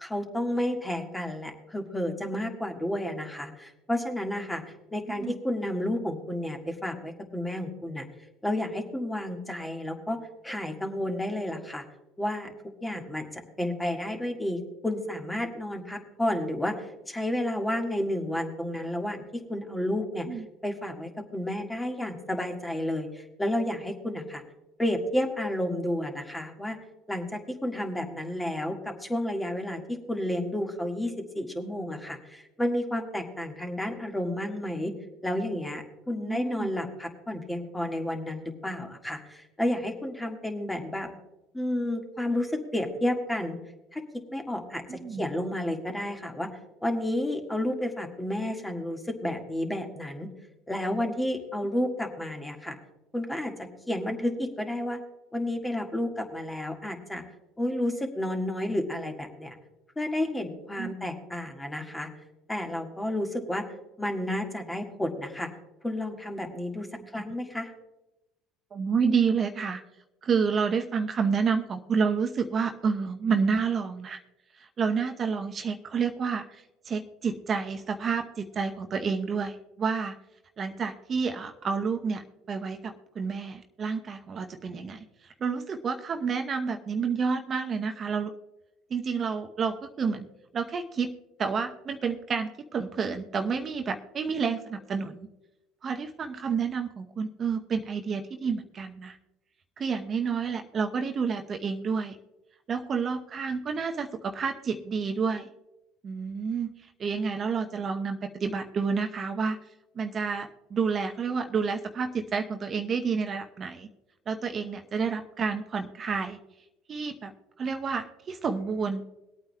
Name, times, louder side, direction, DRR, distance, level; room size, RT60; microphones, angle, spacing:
voice 1, 0.0-8.1 8.4-11.8 12.2-12.5 12.8-16.7 17.1-24.4 24.8-26.8 27.1-34.9 35.2-41.1 41.5-43.6 43.9-44.0 44.3-44.8 45.2-46.5 46.8-50.3 50.7-52.8 53.1-55.0 55.3-57.2 57.6-59.6 60.0-62.1 62.5-63.6 64.0-65.5 65.8-67.7, left 1 dB, 10° left, 4 dB, 1.7 m, -31 dB
voice 2, 36.3-36.7 44.9-45.2 60.8-60.9 68.7-69.8 70.2-74.2 74.6-80.1 80.6-82.2 82.5-88.3 88.9-90.3 90.5-91.1 91.4-95.3 95.8-99.2 99.8-102.2 102.7-105.5 106.0-109.6 110.0-113.9 114.3-116.4 116.9-117.3 117.6-119.0, right 5 dB, 40° right, 5 dB, 0.8 m, -29 dB
23.0 x 8.8 x 2.2 m, 0.97 s
hypercardioid pair, 65°, 0 cm